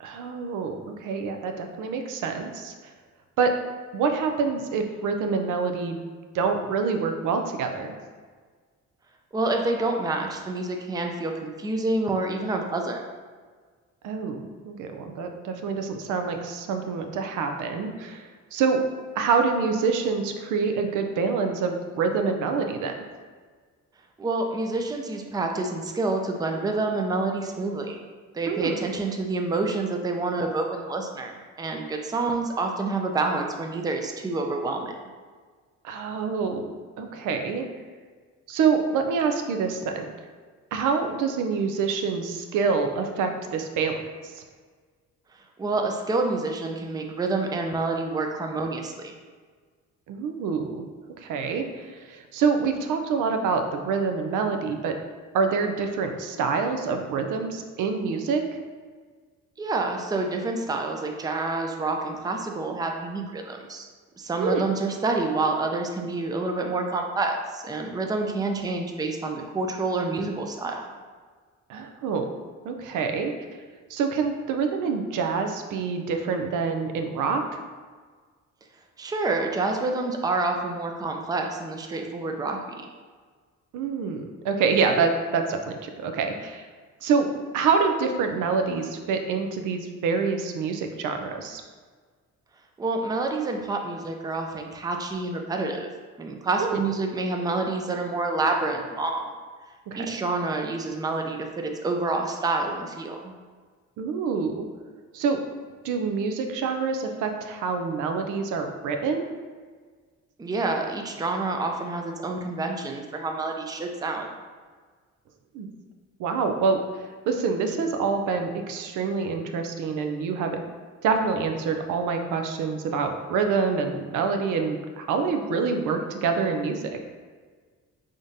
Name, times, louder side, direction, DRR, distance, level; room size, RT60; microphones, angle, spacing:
voice 1, 0.0-2.7 3.4-3.5 3.9-6.0 6.3-7.9 14.0-18.8 19.2-23.1 28.5-28.8 35.8-37.6 38.5-40.1 40.7-44.0 50.1-50.8 51.2-54.9 55.3-58.4 64.4-64.7 71.7-72.3 72.6-73.3 73.9-77.4 83.7-86.7 87.0-87.3 87.5-91.6 96.6-96.8 99.9-100.1 104.0-104.7 105.1-105.4 105.8-109.2 115.5-115.7 116.2-116.8 117.3-120.6 121.0-126.8, right 5 dB, 85° right, 5 dB, 0.5 m, -26 dB
voice 2, 9.3-13.0 24.2-28.0 28.3-34.9 45.6-49.2 59.6-63.8 64.2-70.9 79.0-82.6 92.8-95.9 96.2-99.3 99.9-103.3 110.4-114.3, right 3 dB, 15° right, 3 dB, 0.4 m, -28 dB
3.7 x 3.5 x 2.7 m, 1.5 s
cardioid pair, 90°, 30 cm